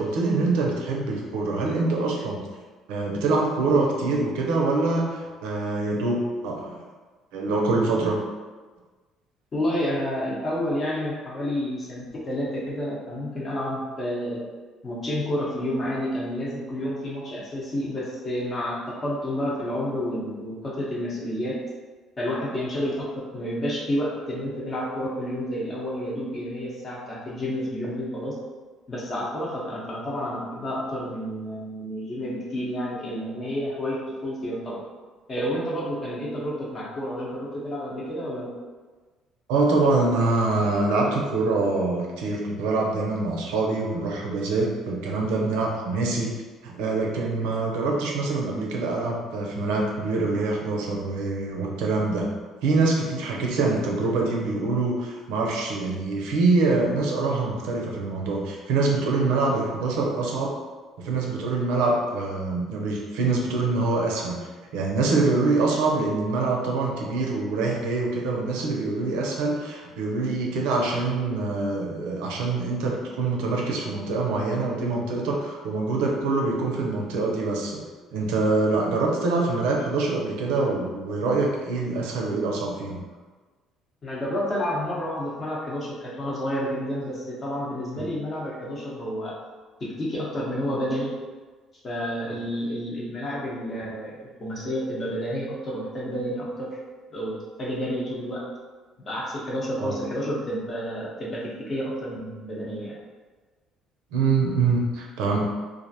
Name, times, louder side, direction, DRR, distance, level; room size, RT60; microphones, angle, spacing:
voice 1, 0.0-2.4 2.9-6.2 6.4-6.8 7.3-8.2 39.5-46.4 46.6-52.3 52.6-60.5 61.0-64.4 64.7-77.8 78.1-83.0 88.0-88.1 99.8-99.9 104.1-105.4, right 3 dB, 90° right, -1 dB, 0.4 m, -25 dB
voice 2, 9.5-14.4 14.8-21.6 22.2-28.4 28.9-34.9 35.3-38.5 84.0-89.4 89.8-91.1 91.8-96.7 97.1-98.5 99.0-103.0, equal, 40° left, -5 dB, 0.8 m, -30 dB
2.4 x 2.1 x 2.6 m, 1.3 s
supercardioid pair, 90°, 0 cm